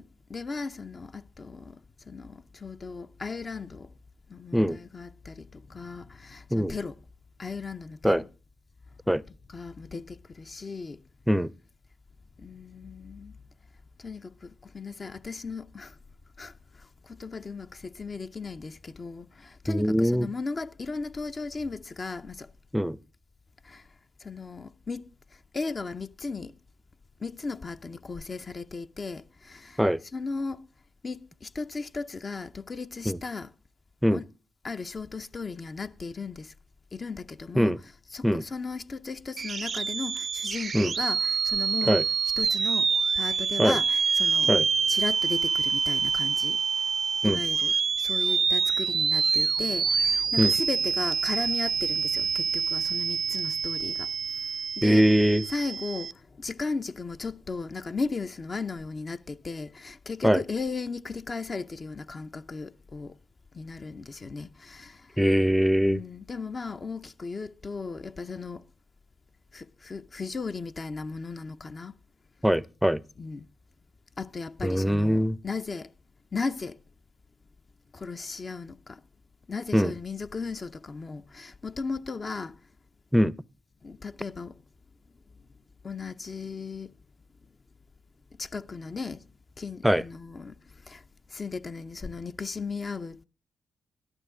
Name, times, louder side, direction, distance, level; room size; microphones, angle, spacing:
voice 1, 0.0-3.9 4.3-7.0 7.4-8.3 9.5-11.0 12.4-13.4 14.0-16.0 16.4-22.5 23.6-23.9 24.2-26.6 27.2-29.8 30.1-30.7 31.0-33.5 34.1-34.2 34.6-36.5 36.9-37.7 38.1-42.0 42.4-44.5 44.9-46.6 47.2-55.1 55.5-63.2 63.5-65.2 65.8-68.6 69.5-72.0 73.2-73.5 74.2-75.9 76.3-76.8 77.9-79.0 79.5-82.6 83.8-84.6 85.8-86.9 88.3-89.3 89.6-91.0 91.3-93.2, left 4 dB, 45° left, 0.6 m, -36 dB
voice 2, 19.7-20.3 22.7-23.0 29.8-30.0 33.1-33.2 34.0-34.2 37.6-37.8 38.2-38.4 40.7-40.9 41.9-42.0 43.6-43.8 44.5-44.6 47.2-47.4 50.4-50.5 54.8-55.5 60.2-60.4 65.2-66.0 72.4-73.0 74.6-75.4 79.7-79.9 83.1-83.3 89.8-90.0, equal, 5° right, 0.5 m, -22 dB
sound 1, 39.4-56.1, right 5 dB, 55° right, 0.5 m, -26 dB
13.0 x 11.5 x 3.7 m
supercardioid pair, 50°, 0 cm